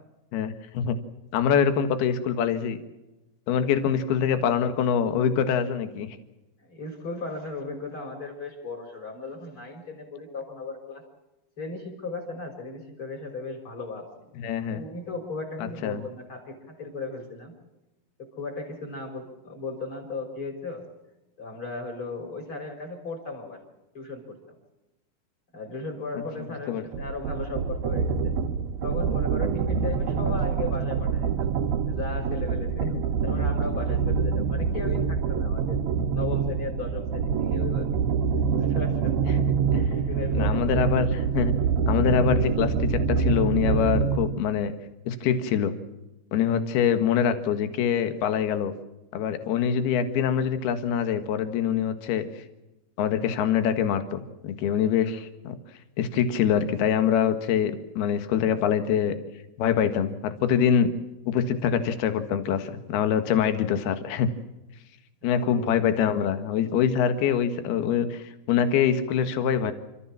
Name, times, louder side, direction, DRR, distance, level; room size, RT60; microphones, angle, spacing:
voice 1, 0.3-1.0 1.3-2.8 3.5-6.1 14.4-14.8 15.6-16.0 26.7-26.8 32.8-33.0 39.3-39.4 39.7-40.0 40.3-41.6 41.9-44.7 45.1-45.8 46.3-48.7 49.1-52.5 53.0-55.6 56.0-59.2 59.6-60.9 61.3-64.3 65.2-69.7, left 8 dB, 70° left, 9 dB, 3.5 m, -24 dB
voice 2, 3.8-4.4 6.6-11.0 11.6-14.3 14.7-17.5 18.2-20.8 21.4-23.6 23.9-24.4 25.5-28.3 28.8-31.5 31.9-35.8 36.1-37.9 38.5-39.1 39.9-40.6 65.2-66.1, left 3 dB, 30° left, 2 dB, 6.1 m, -36 dB
Massive Structure Bend, 26.9-44.4, right 6 dB, 70° right, 2.7 m, -25 dB
29.5 x 15.0 x 7.4 m, 0.99 s
omnidirectional pair, 4.8 m